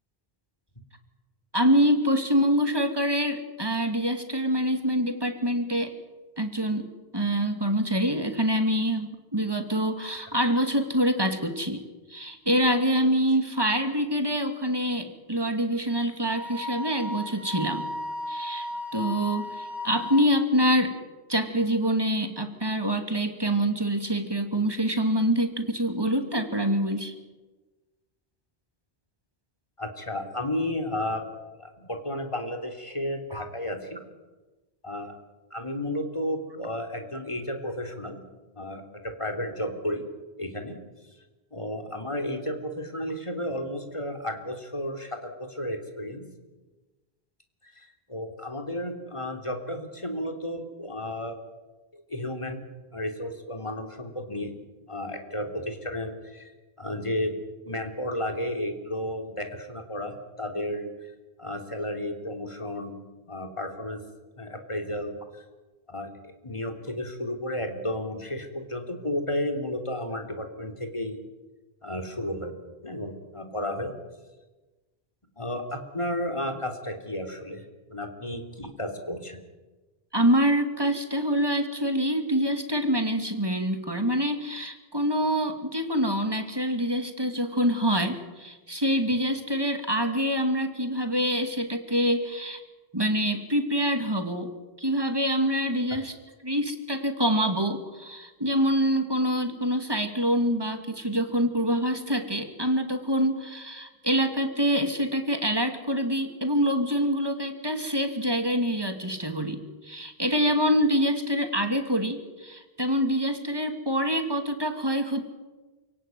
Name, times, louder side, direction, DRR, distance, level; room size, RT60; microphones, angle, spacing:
voice 1, 1.5-5.9 6.4-6.9 7.1-17.9 18.3-20.9 21.3-27.1 33.3-33.5 80.1-92.6 92.9-94.5 94.8-96.1 96.4-115.2, equal, 25° right, 7 dB, 2.6 m, -26 dB
Wind instrument woodwind instrument, 16.3-20.3, left 1 dB, ahead, 4.6 m, -35 dB
voice 2, 29.8-31.2 31.6-34.0 34.8-35.2 35.5-38.2 38.6-40.0 40.4-40.8 41.5-46.3 47.6-51.4 51.9-52.6 52.9-54.6 54.9-56.5 56.8-57.3 57.6-61.1 61.4-63.0 63.3-64.0 64.4-65.4 65.9-66.1 66.4-71.2 71.8-72.5 72.8-74.0 75.4-79.4, left 1 dB, 30° left, 5 dB, 3.4 m, -33 dB
29.0 x 17.5 x 9.3 m, 1.2 s
omnidirectional pair, 1.0 m